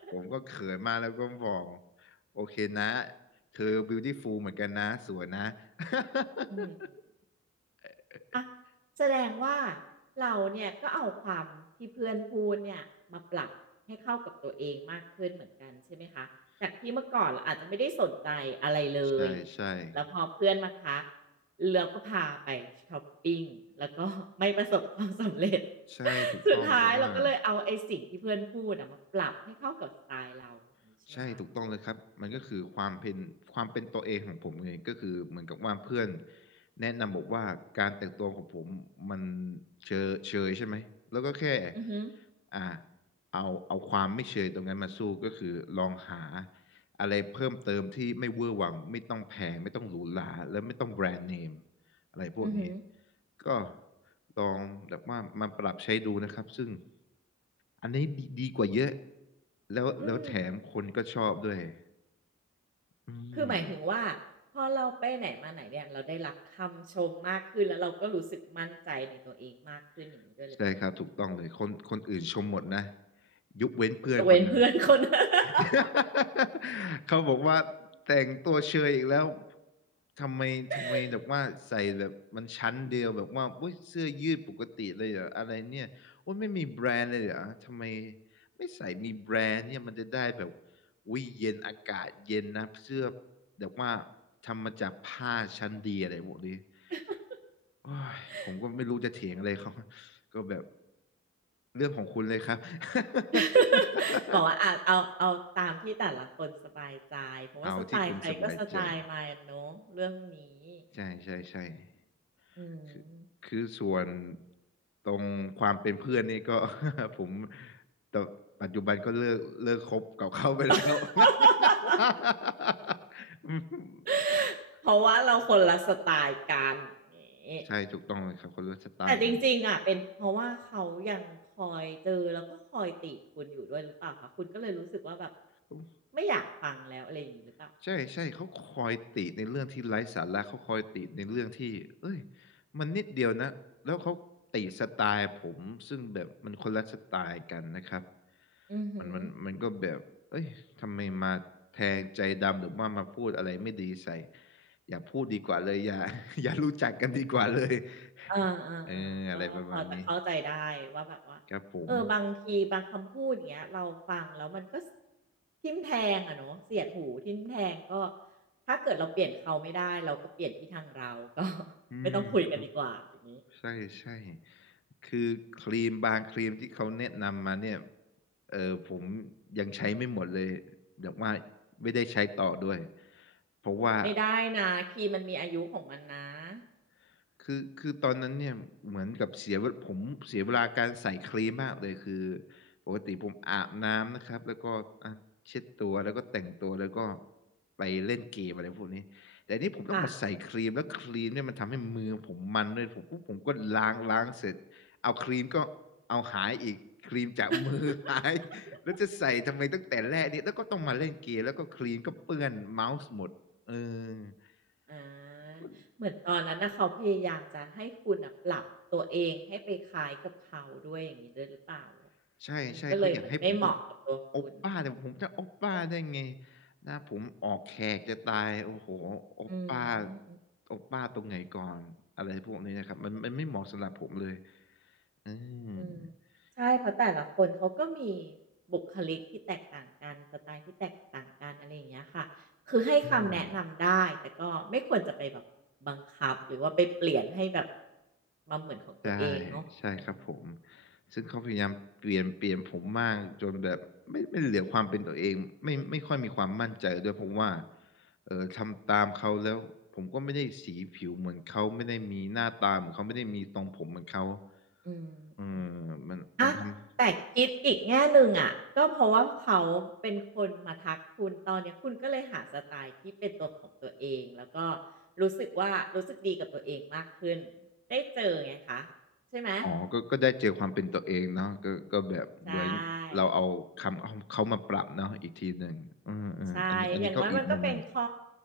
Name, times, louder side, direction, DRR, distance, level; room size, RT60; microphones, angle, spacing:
voice 1, 0.1-1.8 2.4-3.1 3.5-5.5 5.8-6.7 7.8-8.2 19.2-20.0 26.0-26.3 26.5-27.3 31.1-36.2 36.8-40.9 41.1-41.7 42.5-42.8 43.3-46.5 47.0-51.6 52.1-52.7 53.4-53.7 54.4-56.8 57.8-58.9 59.7-61.8 63.1-63.8 70.6-72.9 73.5-74.5 75.6-77.7 78.1-79.4 80.2-88.1 88.6-90.5 91.1-93.1 93.6-94.0 94.4-96.6 97.8-100.6 101.7-103.4 104.1-104.4 107.6-109.0 110.9-111.8 113.4-114.4 115.0-117.8 118.1-118.3 118.6-121.3 121.6-121.7 122.0-124.0 127.7-129.4 135.7-135.9 137.8-142.2 142.7-143.5 143.8-144.2 144.5-148.0 149.0-150.0 150.3-151.4 151.7-154.3 154.9-158.3 158.9-160.0 161.5-162.0 171.9-172.6 173.6-174.7 175.0-177.8 178.5-180.6 181.0-181.4 181.8-182.9 183.2-183.3 183.6-184.1 187.4-195.2 195.5-197.2 197.8-205.7 206.1-213.3 213.7-214.3 215.6-215.8 222.4-223.7 224.3-226.4 226.8-230.1 230.7-234.4 235.3-236.1 243.0-243.5 249.0-251.8 252.0-253.8 254.1-257.6 258.3-259.7 259.9-264.4 265.4-266.7 279.6-282.8 283.1-287.8, left 5 dB, 55° left, 17 dB, 0.4 m, -33 dB
voice 2, 9.0-9.8 10.2-12.8 13.1-13.5 13.9-16.3 16.6-19.4 19.9-21.0 21.6-25.6 26.0-30.6 31.3-31.4 41.8-42.1 52.4-52.8 60.0-60.4 63.3-64.2 64.5-68.2 68.5-70.1 70.4-70.6 74.2-75.7 80.7-81.1 96.9-97.2 98.3-98.5 103.3-110.8 112.6-113.2 120.7-122.0 124.1-124.6 124.8-127.6 129.1-135.3 136.1-137.7 148.7-149.3 158.3-161.4 161.9-164.8 165.6-168.1 168.7-171.6 172.0-173.4 184.0-186.6 199.9-200.1 207.5-207.6 214.9-215.6 216.0-218.6 218.9-220.2 220.5-221.9 222.7-223.8 224.1-224.5 229.5-230.2 235.8-236.1 236.6-238.3 238.7-239.2 239.5-242.3 242.7-245.3 245.9-247.6 248.5-248.8 249.2-249.6 264.9-265.2 266.4-266.6 267.0-272.9 273.2-273.5 273.8-274.8 275.2-277.5 277.9-278.9 279.3-279.7 282.5-283.2 286.5-288.1, right 4 dB, 40° right, 5 dB, 0.5 m, -30 dB
18.0 x 6.9 x 6.6 m, 0.94 s
head